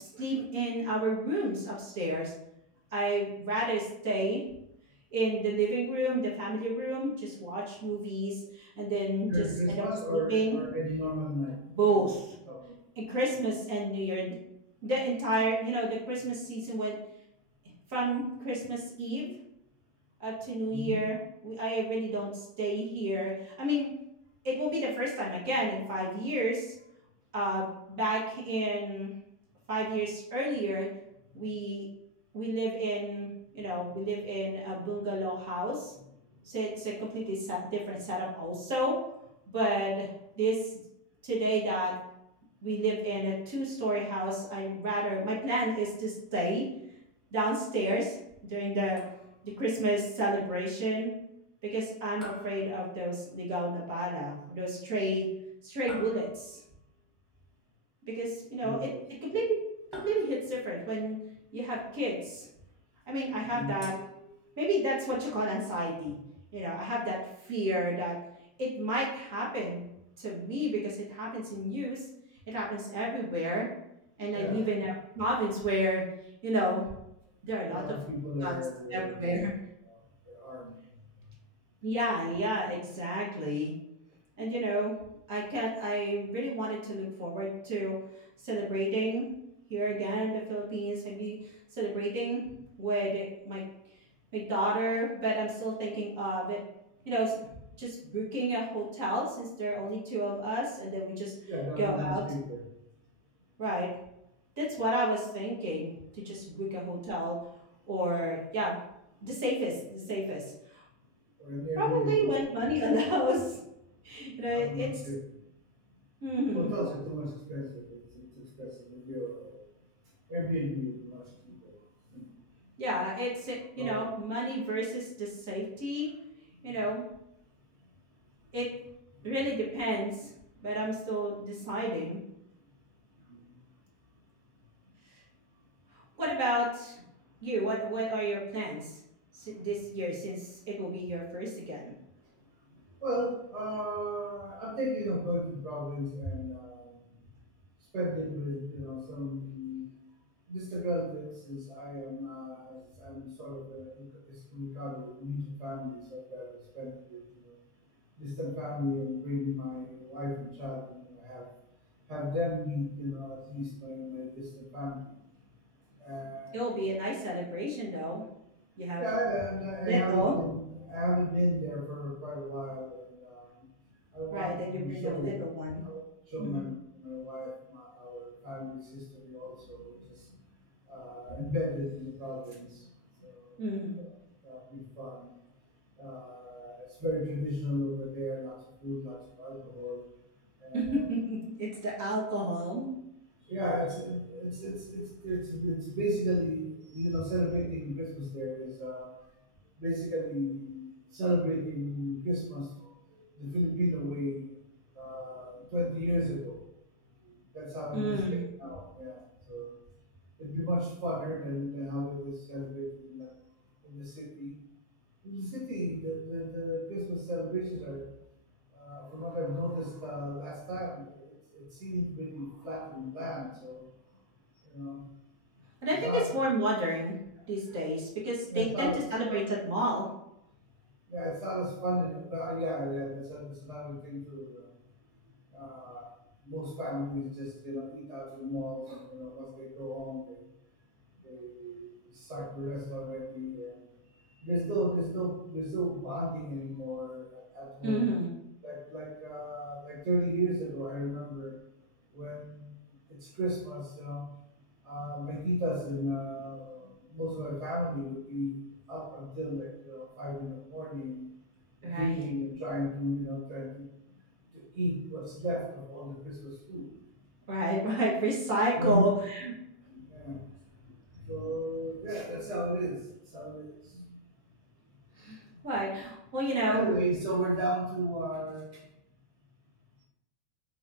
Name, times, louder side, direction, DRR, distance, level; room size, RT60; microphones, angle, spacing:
voice 1, 0.0-2.3 2.9-4.4 5.1-9.8 10.1-10.6 11.7-12.3 13.0-14.3 14.8-17.0 17.9-19.3 20.2-21.2 21.4-23.9 24.4-26.7 27.3-29.1 29.7-30.9 31.3-31.8 32.3-35.9 36.4-38.9 39.5-40.1 40.4-40.7 41.2-41.9 42.6-46.6 47.3-48.2 48.5-49.0 49.6-51.1 51.6-55.3 55.6-56.6 58.1-58.9 59.2-59.6 60.0-61.2 61.5-62.5 63.1-63.9 64.6-66.2 66.5-68.2 68.6-69.8 70.2-72.0 72.5-73.7 74.2-76.0 76.4-76.9 77.4-77.8 78.4-78.5 78.9-79.5 81.8-83.7 84.4-84.9 85.3-87.9 88.4-89.3 89.7-92.5 92.8-93.6 94.3-96.6 97.0-97.4 97.8-101.3 101.8-102.2 103.6-103.9 104.6-107.4 107.9-108.8 109.2-110.4 110.7-110.8 111.8-113.6 114.0-114.9 116.2-116.7 122.8-126.1 126.6-127.0 128.5-128.7 129.2-130.3 130.6-132.2 136.2-136.9 137.4-138.9 139.4-141.9 166.5-168.2 168.8-169.0 169.8-170.3 174.3-175.8 176.4-176.6 183.6-184.0 190.7-192.9 207.9-208.5 225.8-227.2 227.5-230.1 247.8-248.3 261.8-262.3 267.5-269.5 275.2-276.9, right 1 dB, 60° right, -4 dB, 1.2 m, -31 dB
voice 2, 9.3-12.0 12.5-12.8 20.7-21.0 58.6-59.0 63.5-63.8 74.3-74.7 77.7-79.2 79.8-80.0 80.2-80.8 101.5-102.6 111.4-112.3 112.7-112.9 114.5-115.2 116.5-119.7 120.3-121.7 122.1-122.3 123.8-124.1 129.2-129.3 133.3-133.4 139.5-139.7 142.7-147.1 147.9-149.9 150.5-157.6 158.2-161.5 162.1-165.1 166.0-166.9 169.0-173.7 174.1-180.3 180.9-182.9 183.2-183.6 184.0-184.1 184.4-185.3 186.0-190.0 190.6-191.1 193.4-199.1 199.8-204.6 204.9-206.6 207.2-209.7 210.4-213.3 213.8-214.5 215.2-218.1 218.7-223.8 224.6-225.0 226.0-226.3 227.7-227.8 228.5-229.0 229.3-229.4 231.1-234.7 235.5-236.1 236.4-240.4 241.2-243.8 244.3-248.1 248.6-251.5 252.1-252.8 253.1-254.2 254.8-258.6 258.9-261.3 261.8-263.9 264.5-266.9 268.8-269.1 269.8-270.4 270.8-274.2 275.5-275.7 276.7-278.9, equal, 35° right, -6 dB, 1.1 m, -35 dB
sound 1, 49.0-49.6 52.2-53.5 55.9-56.8 59.9-60.7 63.8-64.8, equal, 5° right, 0.9 m, -48 dB
4.0 x 2.9 x 2.7 m, 0.82 s
supercardioid pair, 170°, 0 cm